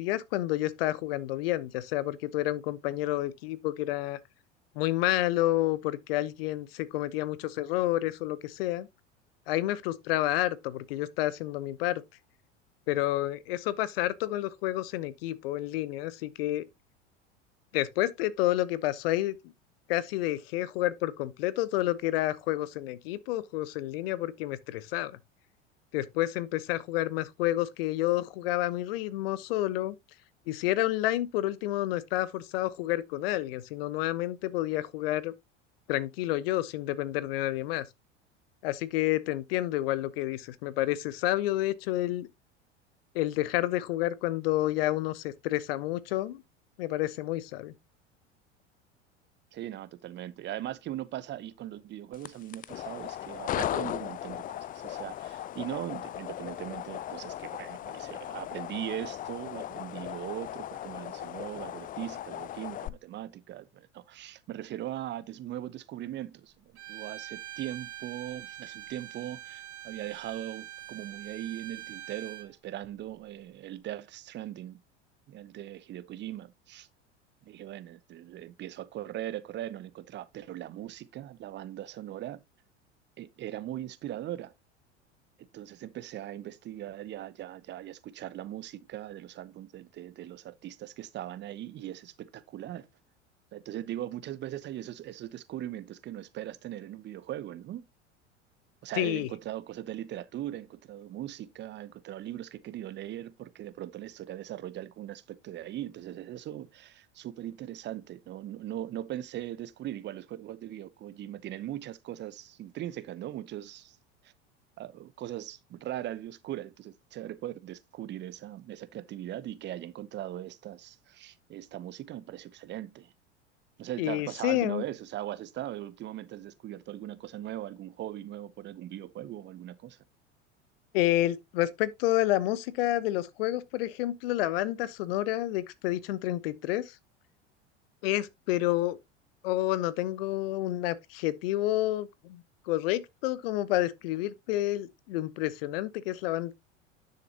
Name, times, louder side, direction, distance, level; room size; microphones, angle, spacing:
voice 1, 0.0-4.2 4.7-8.9 9.5-12.0 12.9-16.6 17.7-19.4 19.9-25.2 25.9-29.9 30.5-35.3 35.9-37.9 38.6-42.3 43.1-46.4 46.8-47.7 99.0-99.3 124.0-124.8 130.9-137.0 138.0-139.0 139.4-146.5, left 15 dB, 55° left, 1.1 m, -29 dB
voice 2, 49.5-74.8 75.3-76.9 77.4-82.4 83.2-84.5 85.5-92.9 93.5-97.9 98.8-114.0 114.8-123.1 123.8-130.0, right 13 dB, 30° right, 0.9 m, -40 dB
sound 1, 52.1-62.9, left 12 dB, 25° left, 0.6 m, -37 dB
Bowed string instrument, 66.8-72.5, right 13 dB, 70° right, 1.5 m, -44 dB
10.5 x 6.7 x 2.8 m
figure-of-eight pair, 80°, 36 cm